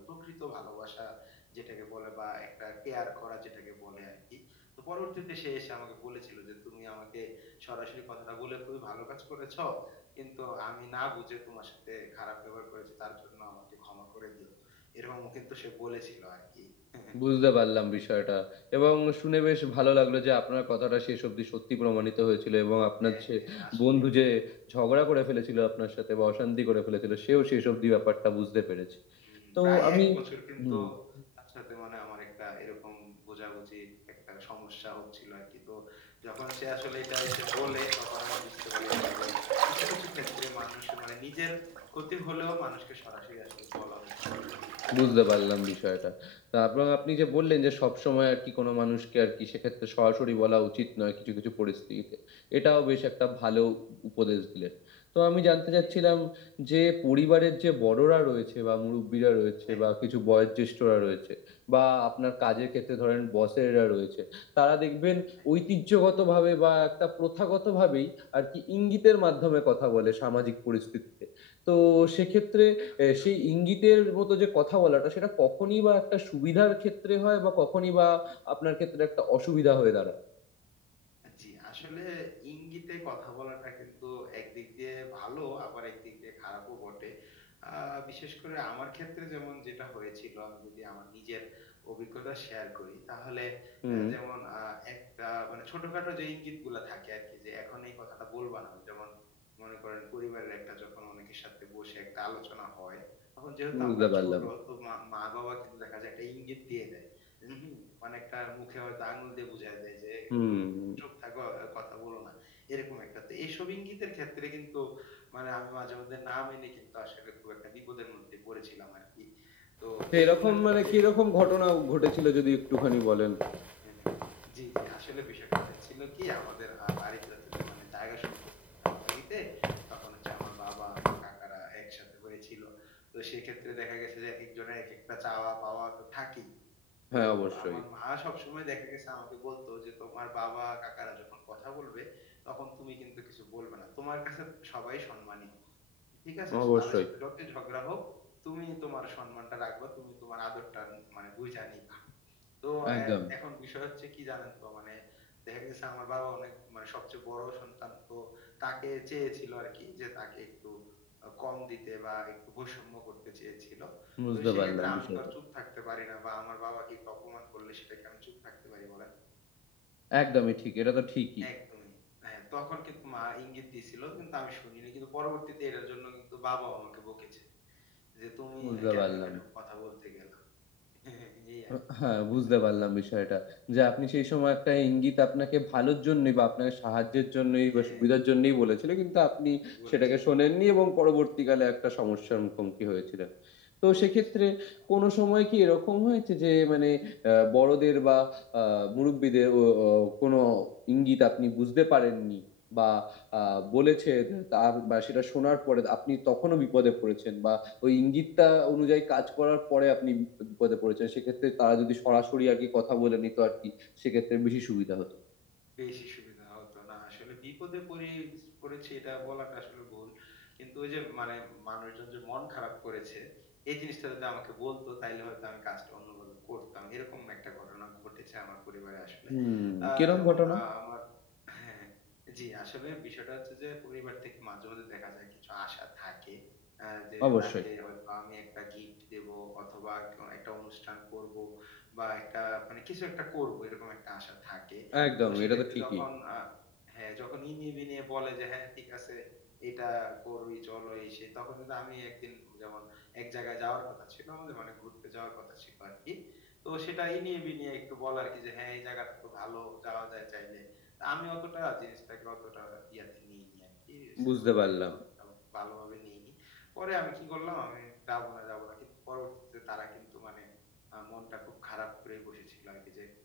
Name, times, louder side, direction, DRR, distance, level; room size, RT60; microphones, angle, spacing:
voice 1, 0.0-16.7 16.9-17.2 23.0-24.1 29.2-31.0 31.5-33.9 34.3-41.6 41.9-44.1 46.8-47.0 55.8-55.9 59.7-59.8 73.1-73.3 81.2-99.1 99.6-103.0 103.4-110.6 111.0-121.1 123.8-124.1 124.5-128.4 128.8-136.5 137.1-145.5 146.2-148.0 148.4-152.0 152.6-160.8 161.2-169.1 171.4-172.0 172.2-177.4 177.7-177.9 178.1-180.4 181.0-181.7 187.7-188.1 189.7-190.0 193.9-194.1 215.8-223.3 223.7-231.0 231.5-231.9 232.3-236.4 236.8-246.5 246.9-249.2 249.6-264.5 265.2-270.5 270.9-273.1, left 5 dB, 85° left, 1 dB, 1.9 m, -42 dB
voice 2, 17.1-28.9 29.5-30.1 30.6-30.9 44.9-53.8 54.2-61.2 61.5-70.9 71.4-80.2 93.8-94.1 103.7-104.4 110.3-111.0 120.1-123.4 137.1-137.8 146.5-147.0 152.9-153.2 164.2-164.9 170.1-171.5 178.6-179.3 181.7-183.4 183.7-202.4 202.7-215.0 229.3-230.6 237.2-237.6 244.9-245.7 245.9-246.0 264.2-265.0, left 10 dB, 65° left, 11 dB, 0.4 m, -26 dB
Bathtub (filling or washing), 36.4-42.2 42.5-46.0, right 11 dB, 85° right, 0.5 m, -36 dB
sound 1, 119.8-131.2, right 1 dB, 5° right, 0.6 m, -40 dB
9.0 x 3.7 x 5.3 m, 0.69 s
cardioid pair, 90°, 20 cm